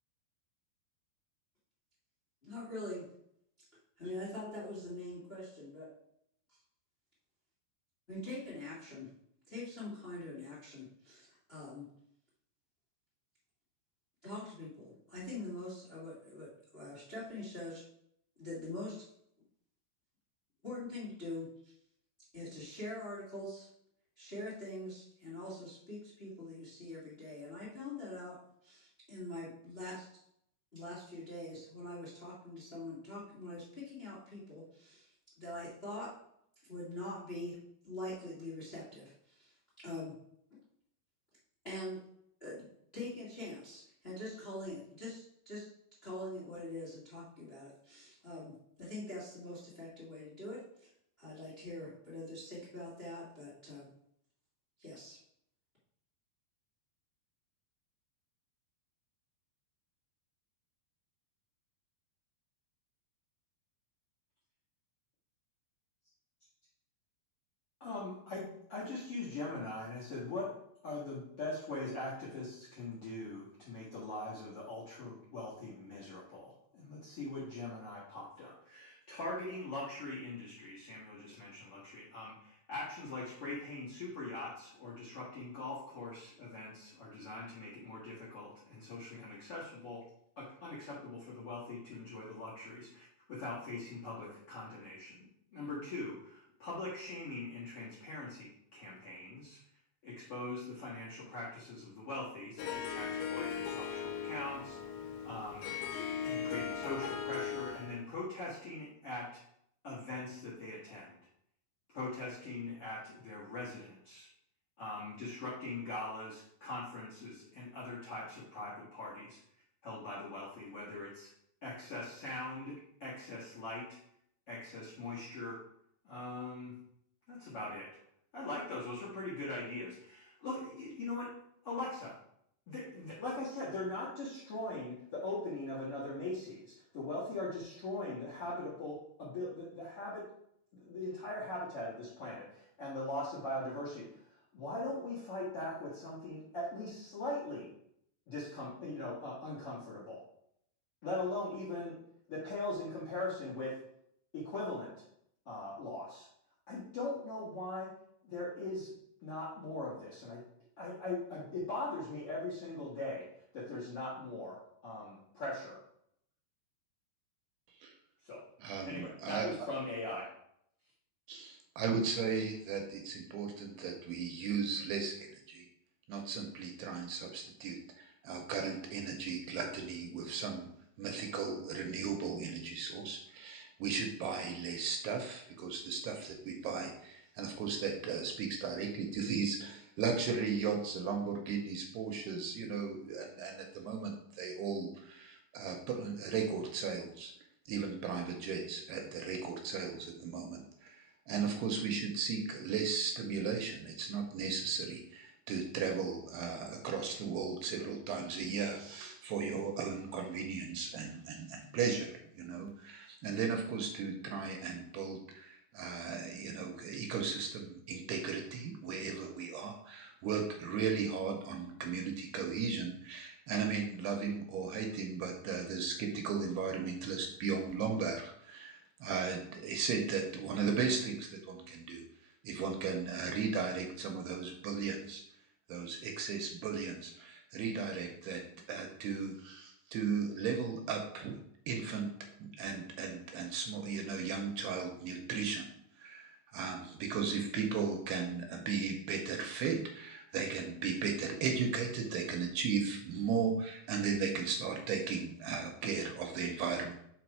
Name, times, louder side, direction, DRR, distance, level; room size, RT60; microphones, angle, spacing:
voice 1, 2.4-3.0 4.0-5.9 8.1-9.1 9.5-11.9 14.2-17.7 18.4-19.0 20.6-21.7 22.3-23.7 24.2-28.4 28.6-30.1 30.7-35.1 35.4-36.1 36.7-37.6 37.8-40.1 41.6-42.0 42.4-45.7 46.0-50.9 51.2-53.9 54.8-55.2, left 2 dB, 45° left, -7 dB, 0.8 m, -44 dB
voice 2, 67.8-70.6 70.8-90.0 90.4-95.3 95.5-99.6 100.0-104.8 105.2-105.7 106.2-109.4 109.8-111.2 111.9-114.3 114.8-119.4 119.8-121.3 121.6-124.0 124.5-125.6 126.0-126.7 127.3-127.9 128.3-131.3 131.6-132.1 132.7-140.2 140.7-147.7 148.3-150.2 151.0-152.0 152.3-153.8 154.3-155.0 155.4-156.3 156.7-157.9 158.2-158.9 159.2-160.4 160.8-163.3 163.5-165.8 168.2-168.4 168.8-170.3, left 2 dB, 65° left, -8 dB, 1.4 m, -41 dB
Harp, 102.6-108.1, left 8 dB, 90° left, 3.1 m, -38 dB
voice 3, 168.6-169.5 171.3-175.7 176.1-180.7 181.0-197.3 197.7-232.0 232.4-235.2 235.7-238.4 238.7-241.4 241.7-242.1 242.4-245.7 246.0-256.9, right 6 dB, 80° right, 3 dB, 2.6 m, -36 dB
5.8 x 5.2 x 4.6 m, 0.72 s
omnidirectional pair, 5.1 m